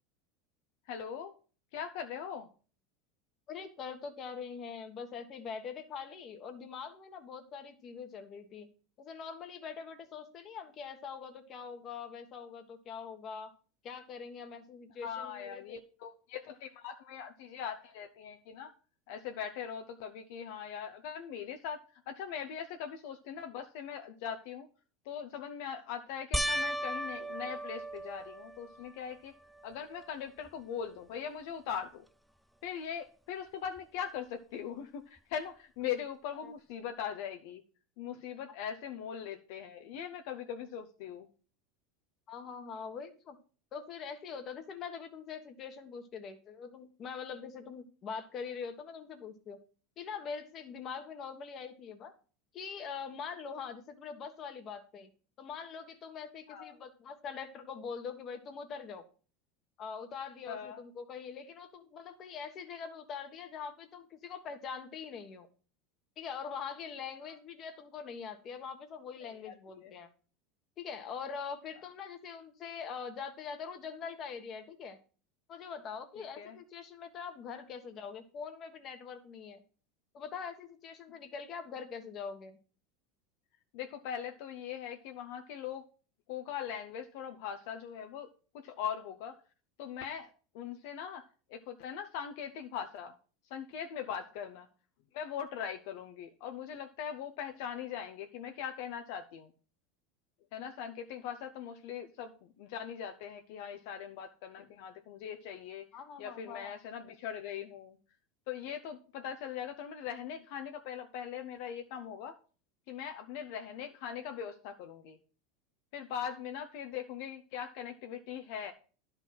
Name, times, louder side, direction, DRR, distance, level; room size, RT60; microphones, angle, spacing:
voice 1, 0.9-1.3 1.7-2.5 15.0-18.7 19.1-21.8 22.1-24.7 25.1-29.3 29.6-32.1 32.6-37.6 38.0-41.3 56.5-56.7 60.5-60.8 69.2-69.9 76.2-76.6 83.7-85.8 86.3-88.3 88.6-89.4 89.8-93.1 93.5-94.7 95.1-99.5 100.5-105.9 106.2-108.0 108.5-112.4 112.9-115.2 115.9-118.7, left 8 dB, 65° left, 6 dB, 0.8 m, -41 dB
voice 2, 3.5-8.7 9.0-13.5 13.8-15.8 36.4-36.5 42.3-43.4 43.7-49.6 50.0-52.1 52.5-55.1 55.4-59.0 59.8-65.5 66.2-70.1 70.8-75.0 75.5-79.6 80.1-82.6 105.9-106.8, left 6 dB, 35° left, 8 dB, 1.4 m, -43 dB
sound 1, 26.3-28.9 29.5-30.1 30.5-30.6 33.8-33.9, equal, ahead, 0.4 m, -36 dB
11.0 x 4.0 x 5.9 m, 0.38 s
supercardioid pair, 135°, 0 cm